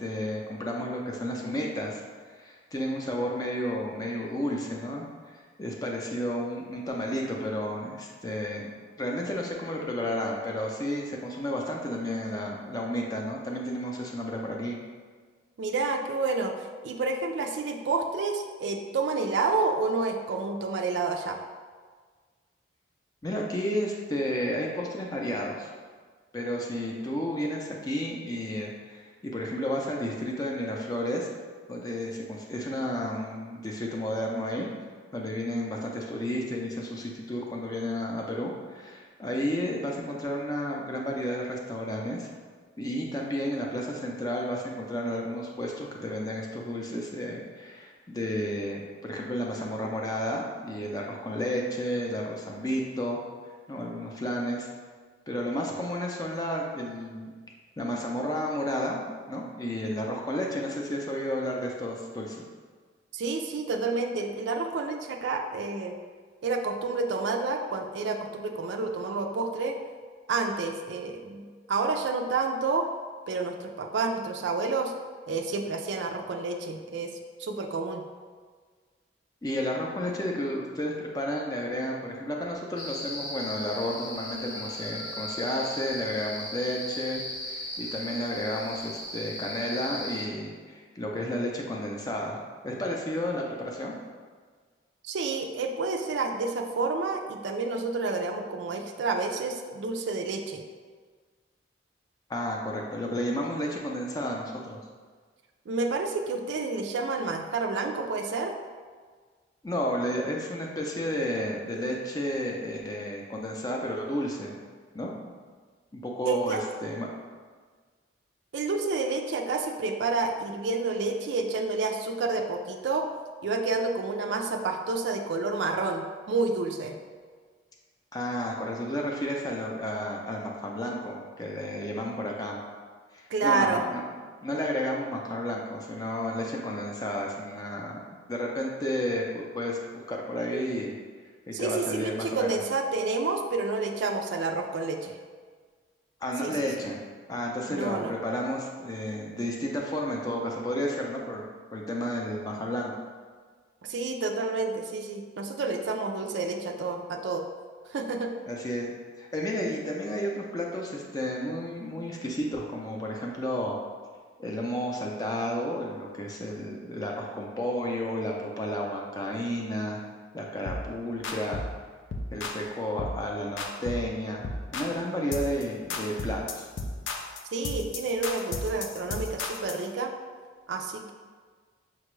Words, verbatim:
este, compramos lo que son las humetas. Tienen un sabor medio, medio dulce, ¿no? Es parecido a un, un tamalito, pero este, realmente no sé cómo lo prepararán, pero sí se consume bastante también la, la humita, ¿no? También tenemos ese nombre por aquí. Mirá, qué bueno. Y por ejemplo, así de postres, eh, ¿toman helado o no es común tomar helado allá? Mira, aquí este, hay postres variados, pero si tú vienes aquí y, y, por ejemplo vas al distrito de Miraflores, donde se cons- es una- un distrito moderno ahí, donde vienen bastantes turistas, inician su city tour cuando vienen a, a Perú, ahí vas a encontrar una gran variedad de restaurantes y también en la plaza central vas a encontrar algunos puestos que te venden estos dulces. Eh, de, por ejemplo, la mazamorra morada y el arroz con leche, el arroz zambito, ¿no? Algunos flanes. Pero lo más comunes son la, el- la mazamorra morada, ¿no? Y el arroz con leche. No sé si has oído hablar de estos dulces. Sí, sí, totalmente. El arroz con leche acá eh, era costumbre tomarla, cuan- era costumbre comerlo, tomarlo de postre antes. Eh, ahora ya no tanto, pero nuestros papás, nuestros abuelos eh, siempre hacían arroz con leche. Es súper común. Y el arroz con leche de que ustedes preparan, le agregan, por ejemplo, acá nosotros lo hacemos, bueno, el arroz normalmente como se, como se hace, le agregamos leche y también le agregamos este, canela y lo que es la leche condensada. ¿Es parecido a la preparación? Sí, eh, puede ser a- de esa forma y también nosotros le agregamos como extra a veces dulce de leche. Ah, correcto, lo que le llamamos leche condensada nosotros. Me parece que ustedes le llaman manjar blanco, ¿puede ser? No, le- es una especie de, de leche eh, condensada, pero dulce, ¿no? Un Es poco, que este, ma- el dulce de leche acá se prepara hirviendo leche y echándole azúcar de poquito y va quedando como una masa pastosa de color marrón, muy dulce. ah, correcto, tú te refieres al, a- al manjar blanco, que le llamamos por acá. No, no, Claro. no, no, no le agregamos manjar blanco, sino leche condensada. Es una- De repente pu- puedes buscar por ahí y, y te Sí, va a sí, sí, salir más leche o menos. condensada tenemos, pero no le echamos al arroz con leche. Ah, no Sí, sí, le sí. echan. Ah, entonces No, lo no. preparamos de, de distinta forma en todo caso. Podría ser, ¿no? Por, por el tema del manjar blanco. Sí, totalmente, sí, sí. Nosotros le echamos dulce de leche a todo, a todo. Así es. Eh, mira, y también hay otros platos este, muy, muy exquisitos, como por ejemplo el lomo saltado, lo que es el, el arroz con pollo, la papa a la huancaína, la carapulcra, el seco a la norteña, una gran variedad de, de platos. Sí, tienen una cultura gastronómica súper rica, así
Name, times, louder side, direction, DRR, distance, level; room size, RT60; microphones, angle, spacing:
voice 1, 0.0-14.8 23.2-25.7 26.3-31.3 31.7-34.7 35.1-42.3 42.8-53.2 53.7-54.7 55.3-57.3 57.8-62.4 79.4-92.4 92.6-93.9 102.3-104.8 109.6-114.6 114.9-115.4 115.9-117.1 128.1-132.6 133.1-134.0 134.4-139.8 140.1-140.9 141.5-142.6 146.2-147.0 147.3-153.0 158.5-163.8 164.4-170.1 170.3-171.6 172.3-176.7, equal, 20° left, -1 dB, 0.4 m, -32 dB
voice 2, 15.6-21.4 63.1-65.9 66.4-69.8 70.3-72.9 73.3-74.9 75.3-77.1 77.4-78.0 95.0-100.6 105.7-108.5 116.2-116.6 118.5-123.1 123.4-126.9 133.3-133.8 141.5-145.2 146.4-146.5 147.7-148.1 153.8-157.4 157.9-158.3 177.5-180.1 180.7-181.1, right 3 dB, 75° right, 4 dB, 0.4 m, -29 dB
sound 1, 82.8-90.3, left 1 dB, 60° left, 0.8 m, -37 dB
sound 2, 170.7-170.9 171.2-171.8 172.1-172.6 173.0-173.2 173.6-174.1 174.4-175.0 175.3-175.6 175.9-179.8, left 2 dB, 85° left, 0.4 m, -34 dB
5.8 x 2.3 x 3.1 m, 1.5 s
head